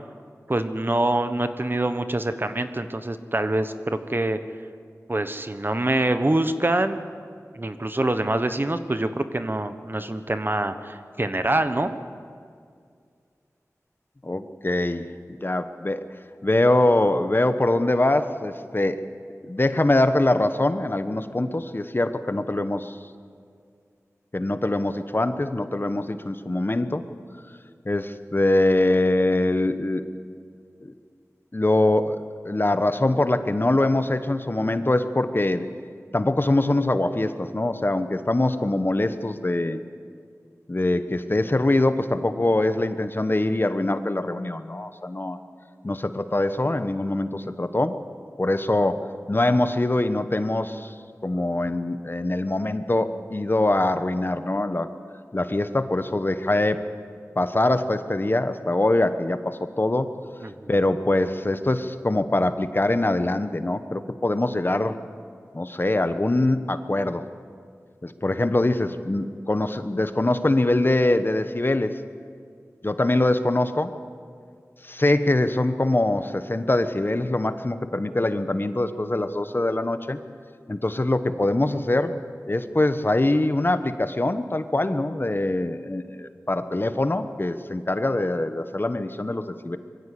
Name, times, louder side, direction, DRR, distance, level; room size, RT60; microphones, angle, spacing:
voice 1, 0.5-4.4 5.1-7.0 7.5-12.0 60.4-60.7, right 1 dB, 40° right, 9 dB, 1.2 m, -25 dB
voice 2, 14.2-15.1 15.4-16.0 16.4-19.0 19.5-23.0 24.3-27.0 27.8-30.0 31.5-35.7 36.1-39.8 40.7-45.4 45.8-48.0 48.4-50.9 51.2-54.9 55.3-56.9 57.4-60.1 60.7-65.0 65.5-67.3 68.0-72.0 72.8-74.0 74.8-80.2 80.7-82.2 82.5-89.8, left 2 dB, 40° left, 10 dB, 1.1 m, -23 dB
22.5 x 15.5 x 8.5 m, 2.2 s
wide cardioid pair, 45°, 6 cm